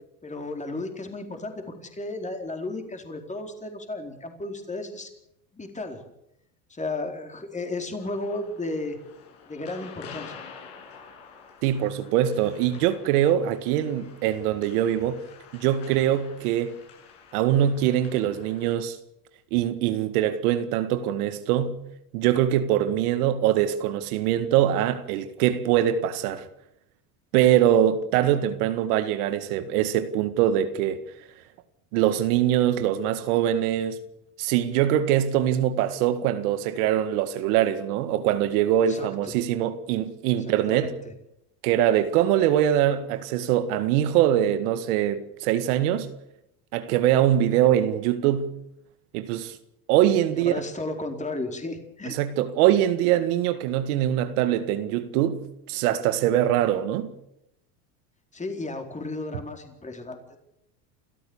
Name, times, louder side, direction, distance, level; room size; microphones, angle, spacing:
voice 1, 0.2-5.1 5.5-6.0 6.7-9.0 9.4-10.3 38.9-39.3 40.7-41.1 50.3-52.2 58.3-60.4, left 2 dB, 15° left, 4.4 m, -34 dB
sound 1, 8.0-18.7, left 6 dB, 65° left, 7.6 m, -48 dB
voice 2, 11.6-15.2 15.5-16.7 17.3-19.0 19.5-21.8 22.1-26.5 27.3-31.0 31.9-34.0 34.4-40.9 41.6-46.1 46.7-48.5 49.1-49.6 49.9-50.5 52.1-57.1, right 11 dB, 70° right, 1.9 m, -23 dB
29.0 x 13.5 x 7.2 m
supercardioid pair, 95°, 45 cm